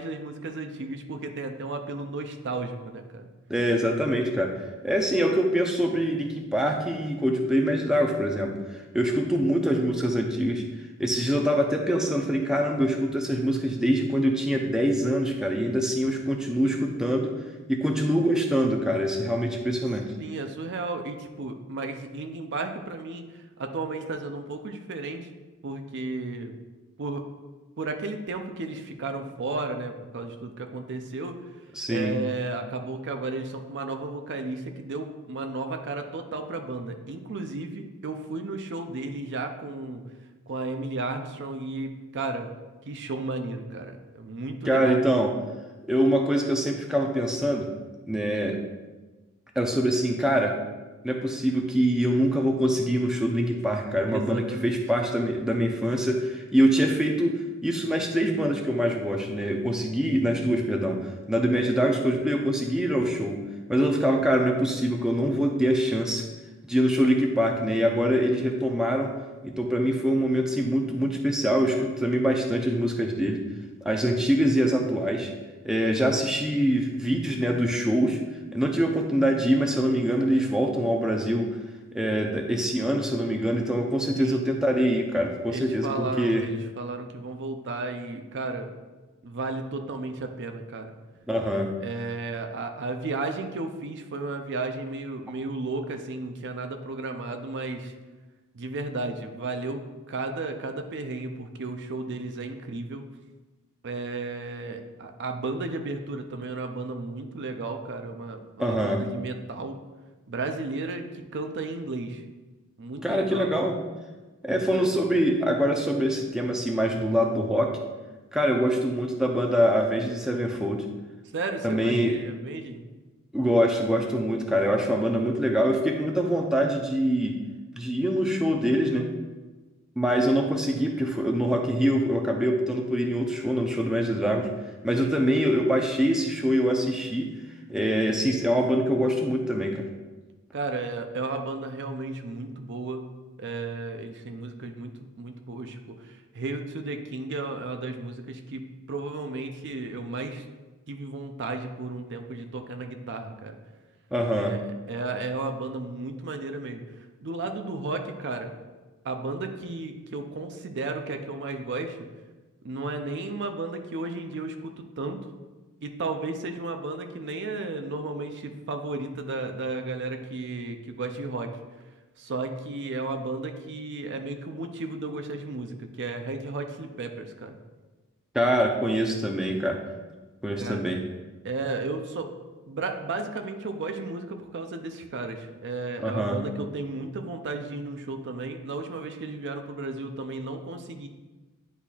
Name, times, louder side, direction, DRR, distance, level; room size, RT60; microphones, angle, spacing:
voice 1, 0.0-3.3 16.6-16.9 20.2-25.3 25.6-26.5 27.0-27.3 27.8-31.3 31.9-40.0 40.5-42.5 42.9-45.1 54.1-54.8 84.2-84.4 85.5-88.7 89.2-90.9 91.5-97.9 98.5-103.1 103.8-109.8 110.3-111.0 111.3-112.2 112.8-113.5 114.5-115.0 121.3-122.9 134.9-135.1 140.5-143.1 143.4-150.5 150.9-153.6 154.4-154.6 154.9-158.5 159.0-162.0 162.6-165.2 165.8-171.5 172.2-177.6 180.6-180.8 181.4-182.3 182.7-191.1, right 3 dB, 55° right, 6 dB, 0.5 m, -34 dB
voice 2, 3.5-4.6 4.8-8.5 8.9-10.6 11.0-17.3 17.7-20.1 31.8-32.1 44.6-45.3 45.8-47.7 48.1-48.6 49.6-50.6 51.0-61.0 61.3-63.4 63.7-66.3 66.6-69.1 69.4-73.4 73.8-75.3 75.6-78.2 78.5-81.6 81.9-86.5 91.3-91.7 108.6-109.0 113.0-113.8 114.4-117.8 118.3-120.9 121.6-122.2 123.3-127.4 127.7-129.1 130.0-134.5 134.8-137.3 137.7-139.8 154.1-154.5 178.3-179.8 180.4-181.0 186.0-186.4, equal, 5° right, 1 dB, 0.5 m, -24 dB
10.0 x 4.2 x 2.4 m, 1.2 s
head